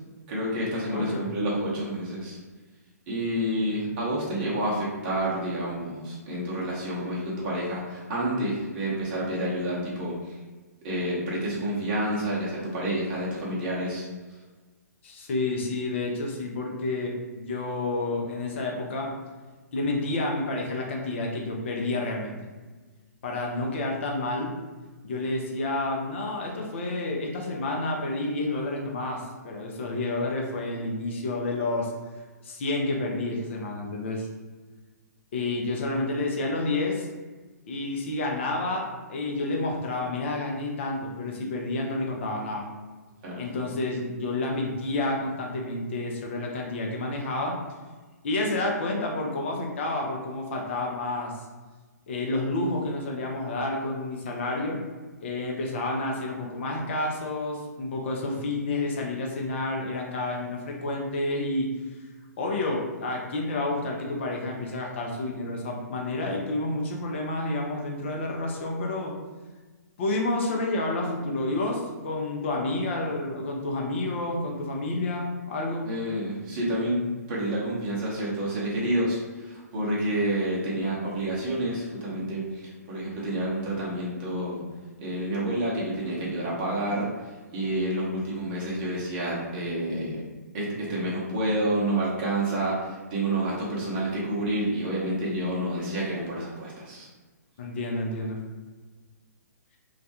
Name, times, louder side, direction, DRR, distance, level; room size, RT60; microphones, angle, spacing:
voice 1, 0.3-2.4 3.1-10.1 10.8-14.1 43.2-43.4 75.9-82.6 82.9-84.6 85.0-87.1 87.5-90.2 90.5-97.1, right 1 dB, 35° right, -6 dB, 0.7 m, -29 dB
voice 2, 0.9-1.3 15.0-19.1 19.7-22.4 23.2-24.5 25.0-31.9 32.4-34.3 35.3-37.1 37.7-42.7 43.4-47.6 48.2-51.3 52.1-54.8 55.2-61.7 62.4-69.1 70.0-75.9 97.6-98.4, left 2 dB, 40° left, 0 dB, 0.5 m, -29 dB
2.3 x 2.1 x 2.7 m, 1.3 s
figure-of-eight pair, 125°, 9 cm